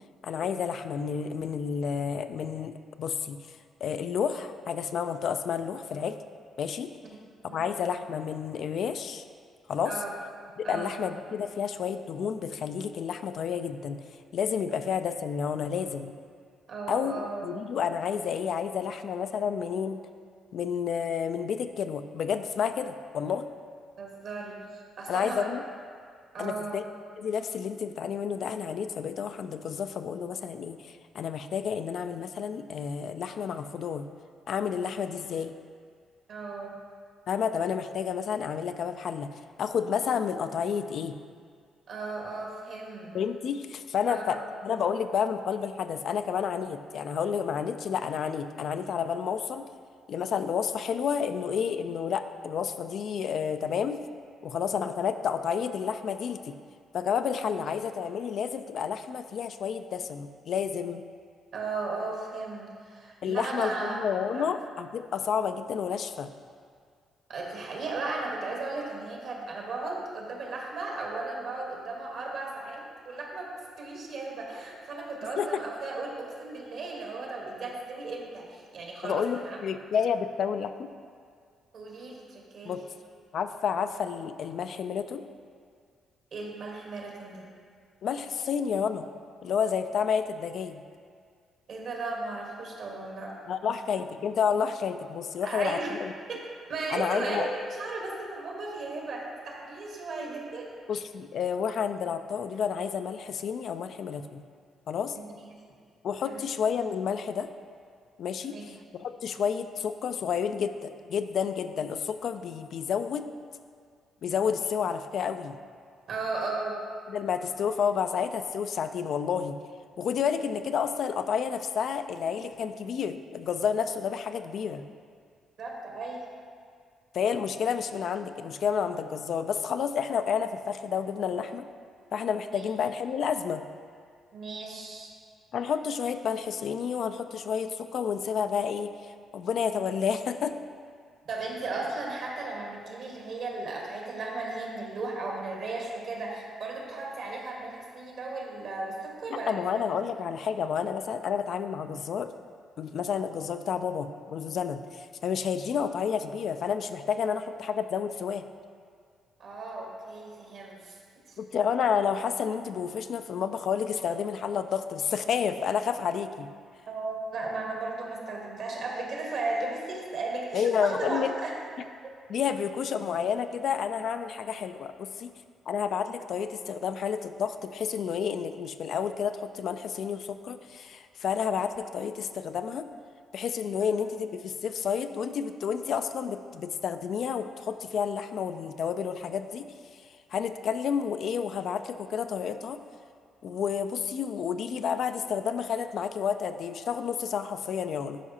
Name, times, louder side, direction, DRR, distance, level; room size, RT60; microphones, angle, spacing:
voice 1, 0.2-3.4 3.8-6.2 6.6-6.9 7.4-9.2 9.7-9.9 10.6-14.0 14.3-16.1 16.9-20.0 20.5-23.4 25.1-25.6 26.4-26.8 27.2-34.1 34.5-35.5 37.3-39.3 39.6-41.2 43.1-49.6 50.1-54.0 54.4-56.5 56.9-61.0 63.2-66.3 75.4-75.6 79.0-80.9 82.6-82.8 83.3-85.2 88.0-89.1 89.4-90.8 93.5-96.1 96.9-97.5 100.9-104.4 104.9-105.2 106.0-107.5 108.2-108.6 108.9-113.3 114.2-115.5 117.1-119.6 120.0-124.8 127.1-131.7 132.1-133.6 135.5-138.9 139.3-140.5 149.5-152.3 152.8-158.4 161.4-166.5 170.5-171.3 172.3-175.3 175.7-182.9 183.3-189.7 190.3-192.8 193.4-198.2, left 7 dB, 65° left, 9 dB, 0.3 m, -30 dB
voice 2, 16.7-17.5 24.0-25.5 26.3-26.8 36.3-36.7 41.9-43.2 44.1-44.4 57.4-57.6 61.5-64.4 67.3-73.5 73.8-79.6 81.7-82.8 86.3-87.4 91.7-93.3 93.7-93.8 95.4-95.9 96.3-96.4 96.7-100.7 105.1-105.6 106.2-106.4 108.4-108.7 116.1-116.8 125.6-126.2 132.5-132.7 134.3-135.1 141.3-149.9 159.4-161.0 161.3-161.4 166.9-171.5, right 3 dB, 65° right, -1 dB, 1.4 m, -35 dB
11.0 x 4.9 x 2.8 m, 2.1 s
cardioid pair, 90°, 0 cm